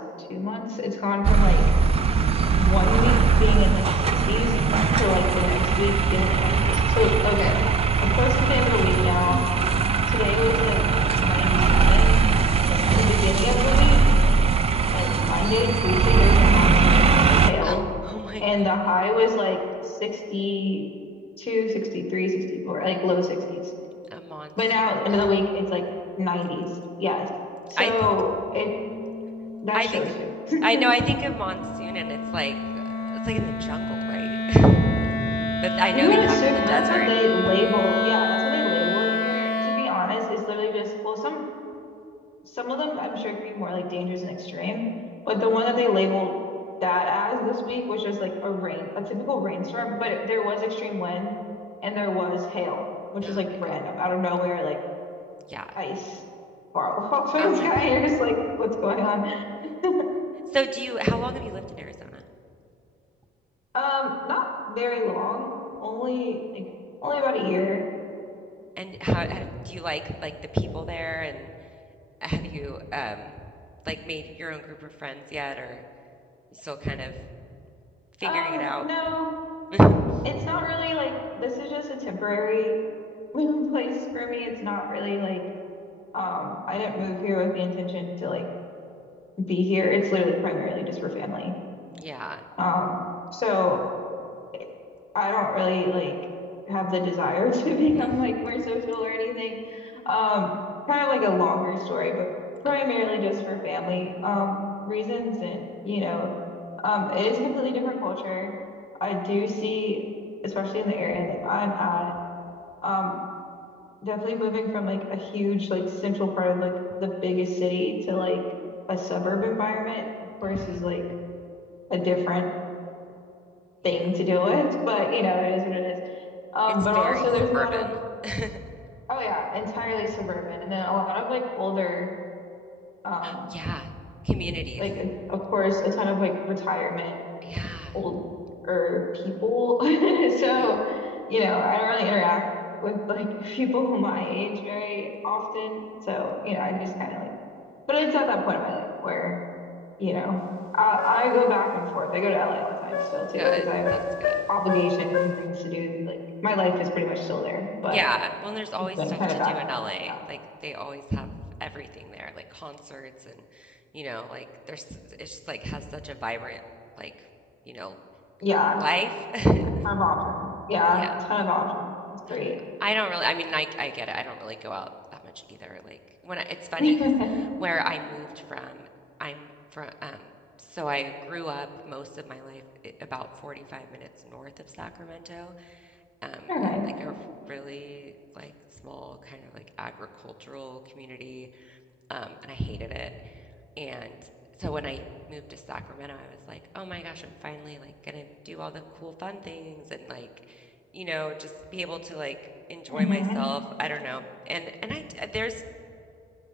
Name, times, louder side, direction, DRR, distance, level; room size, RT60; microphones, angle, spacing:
voice 1, 0.2-1.6 2.6-4.6 5.0-7.6 8.0-9.4 10.1-10.8 11.2-12.2 12.9-14.0 14.9-17.8 18.4-19.6 19.8-20.8 21.4-23.7 24.6-25.8 26.2-26.7 27.0-27.3 27.7-28.7 29.6-30.8 35.9-41.4 42.5-44.8 45.3-46.3 46.8-51.3 51.8-52.9 53.1-54.8 55.8-56.2 56.7-59.4 59.8-59.9 63.7-66.6 67.0-67.8 78.2-79.3 80.5-82.7 83.3-85.4 86.1-88.4 89.4-91.5 92.6-93.0 93.3-93.9 95.1-96.1 96.7-100.5 100.9-102.3 102.6-104.6 104.9-106.3 106.8-108.6 109.0-110.0 110.4-112.1 112.8-113.2 114.0-116.7 117.0-118.4 118.9-120.1 120.4-121.0 121.9-122.5 123.8-126.2 126.5-127.9 129.1-132.2 133.0-133.5 134.8-137.2 137.9-138.2 138.6-142.5 142.8-147.3 147.9-149.4 150.0-150.4 150.7-153.9 154.5-156.2 156.4-158.0 158.8-159.6 160.0-160.2 168.4-168.8 169.8-171.9 172.3-172.6 176.8-177.3 186.5-186.9 202.9-203.4, left 3 dB, 30° left, 3 dB, 1.7 m, -25 dB
sound 1, 1.2-17.5, right 5 dB, 30° right, 0.4 m, -19 dB
voice 2, 18.0-18.4 24.1-24.6 25.1-25.3 27.8-28.1 29.7-30.0 30.6-34.9 35.6-37.1 53.2-53.4 55.5-55.7 57.4-57.7 60.5-62.2 68.8-71.5 72.2-73.3 73.8-75.8 76.5-77.1 78.2-78.8 79.7-80.0 92.0-92.4 97.9-98.1 102.7-102.8 120.5-120.8 126.9-128.0 128.2-128.6 133.2-133.9 134.2-134.8 137.4-138.0 153.4-153.6 153.9-154.4 157.9-161.3 161.6-166.6 167.0-167.1 167.7-167.9 168.8-169.7 170.9-171.1 172.3-172.4 172.8-174.9 175.2-176.0 176.2-176.4 176.7-177.0 177.6-178.9 179.2-179.5 179.8-180.3 180.7-184.5 184.8-185.7 186.2-186.5 187.0-187.1 187.5-188.5 188.8-191.8 192.1-193.1 193.8-194.2 194.6-200.3 200.6-200.7 200.9-202.3 202.7-205.6, equal, 5° right, 8 dB, 0.8 m, -30 dB
Wind instrument woodwind instrument, 28.5-40.0, left 3 dB, 50° left, 1.0 m, -28 dB
sound 2, 151.0-151.4 152.9-155.5, left 8 dB, 90° left, 0.7 m, -28 dB
15.5 x 10.5 x 3.4 m, 2.7 s
cardioid pair, 90°, 20 cm